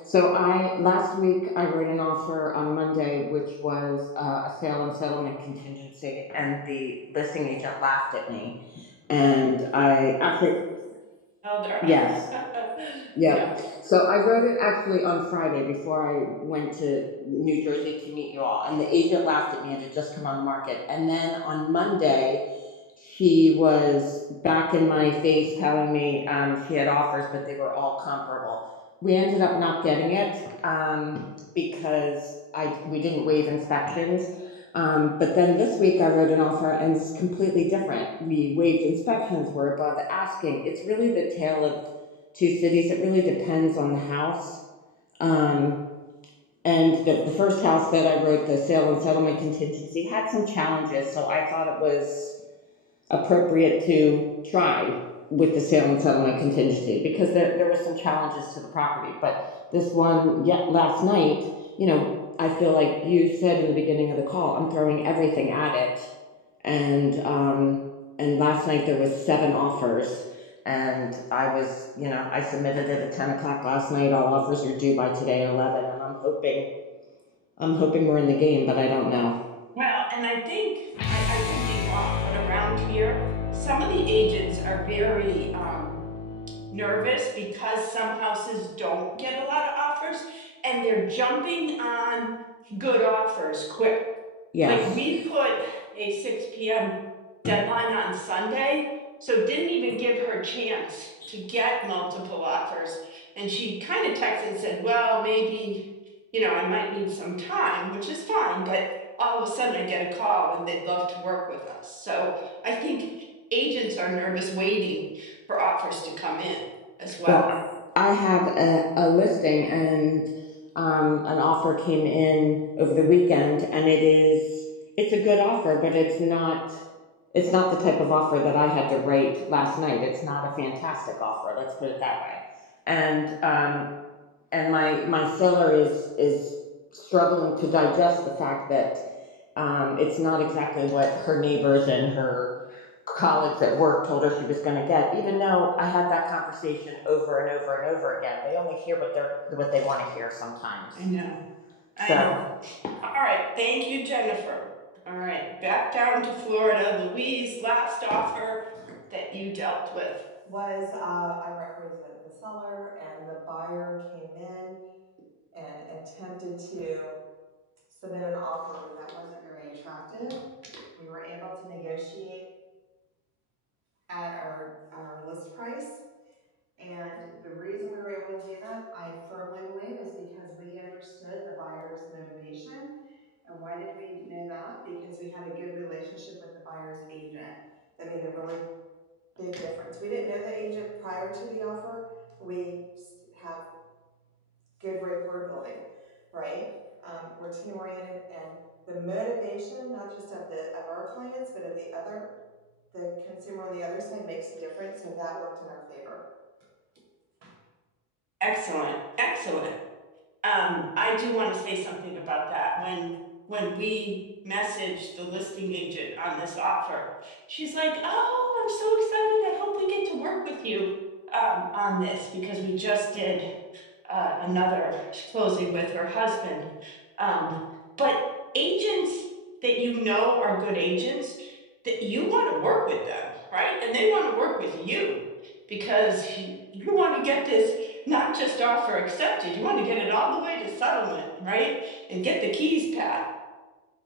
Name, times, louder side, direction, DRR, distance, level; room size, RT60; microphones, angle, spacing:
voice 1, 0.1-10.6 11.8-12.2 13.2-22.4 23.0-28.6 29.0-31.3 31.6-41.8 42.3-44.6 45.2-45.8 46.6-52.3 53.1-55.0 55.3-59.4 59.7-62.1 62.4-66.1 66.6-67.8 68.2-76.7 77.6-79.4 94.5-94.8 97.4-97.6 101.2-101.4 117.1-117.4 118.0-120.3 120.8-124.6 125.0-126.8 127.3-132.4 132.9-133.9 134.5-136.5 136.9-138.9 139.6-151.1 152.1-152.4 152.8-153.0, left 4 dB, 20° left, 0 dB, 0.4 m, -23 dB
voice 2, 11.4-11.9 12.3-13.5 79.7-83.2 83.5-85.9 86.7-92.3 92.7-93.9 94.7-96.9 97.4-98.8 99.2-105.8 106.3-108.8 109.2-112.3 112.6-113.2 113.5-116.6 117.0-117.5 150.9-151.4 152.0-152.4 152.6-152.8 153.1-154.6 155.1-158.5 159.1-160.1 208.4-209.7 210.4-213.1 213.5-214.1 214.4-220.9 221.3-227.6 228.0-228.1 228.5-229.2 229.6-231.6 232.0-235.2 235.7-243.2, right 2 dB, 20° right, -3 dB, 1.6 m, -27 dB
sound 1, 80.9-87.0, left 7 dB, 50° left, 1.2 m, -29 dB
voice 3, 160.5-164.8 165.5-167.2 168.0-172.5 174.1-176.0 176.8-182.9 183.4-187.6 188.0-188.7 189.4-192.8 193.3-193.7 194.8-196.8 197.0-198.6 198.9-202.3 202.9-206.2 207.4-207.6, right 1 dB, 35° right, -4 dB, 2.3 m, -37 dB
6.0 x 4.7 x 4.6 m, 1.2 s
cardioid pair, 155°, 43 cm